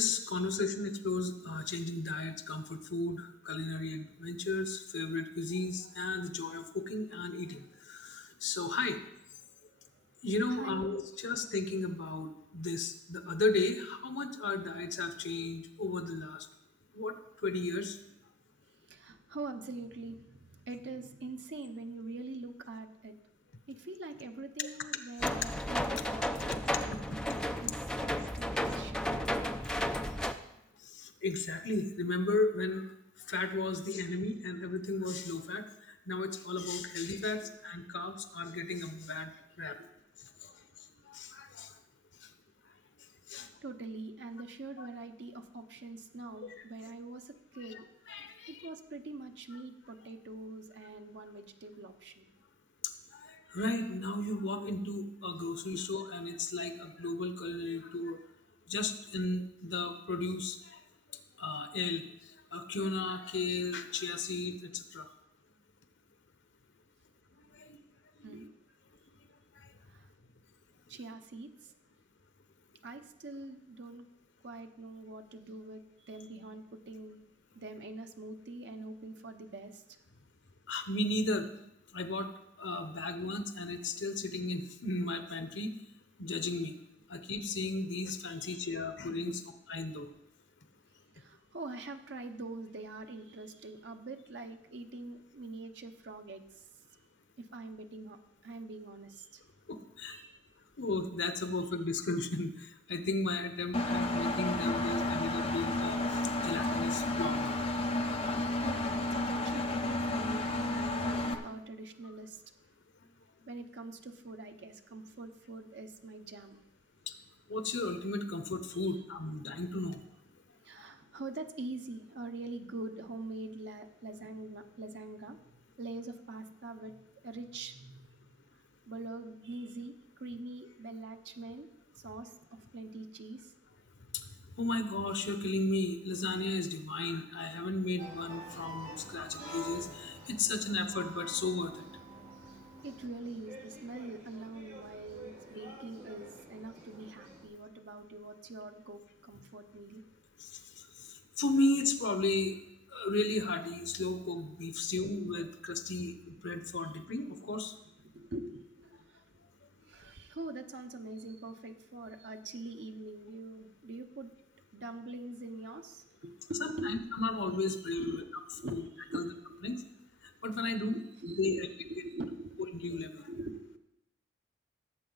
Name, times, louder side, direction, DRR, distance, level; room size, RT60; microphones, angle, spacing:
voice 1, 0.0-7.6 7.9-9.0 10.2-16.5 16.9-17.1 17.4-18.0 24.6-24.7 25.2-25.3 31.0-32.8 33.3-35.6 36.1-39.3 39.6-39.7 41.1-41.7 43.3-43.5 44.8-44.9 47.7-47.8 48.1-48.5 53.2-58.2 58.7-60.7 61.4-62.0 62.5-65.1 67.7-67.8 68.2-68.4 80.7-81.5 81.9-82.3 82.6-85.7 86.2-86.7 87.1-89.3 89.7-90.1 99.7-100.2 100.8-102.5 102.9-106.0 106.4-107.5 117.5-120.0 134.6-141.8 151.4-152.6 152.9-157.7 166.6-168.2 168.7-168.9 169.1-169.2 169.6-169.8 170.4-171.0 171.4-171.7 172.8-173.1, left 3 dB, 85° left, 9 dB, 1.0 m, -34 dB
voice 2, 10.5-10.8 18.9-23.2 23.7-29.3 34.0-34.2 36.5-36.6 39.7-39.9 43.4-47.9 48.5-52.3 55.7-55.8 68.2-68.5 69.9-70.1 70.9-71.7 72.8-74.0 74.4-77.2 77.5-79.8 88.3-88.7 89.3-89.4 91.1-96.6 97.4-98.2 98.4-99.4 100.0-100.4 108.3-112.4 113.5-116.6 118.7-118.8 120.6-125.4 125.8-128.2 128.9-131.7 132.0-132.3 132.7-133.5 142.8-150.0 156.1-156.2 156.8-156.9 158.0-159.2 159.9-164.3 164.7-167.0 167.6-168.2 168.5-169.6 170.9-172.7 173.3-173.8, right 2 dB, 75° right, 6 dB, 0.8 m, -44 dB
sound 1, 25.2-30.3, left 1 dB, 5° left, 0.6 m, -34 dB
Engine, 103.7-111.3, left 2 dB, 35° left, 0.9 m, -32 dB
sound 2, 138.0-147.5, right 1 dB, 45° right, 3.8 m, -49 dB
16.0 x 7.8 x 4.0 m, 0.85 s
head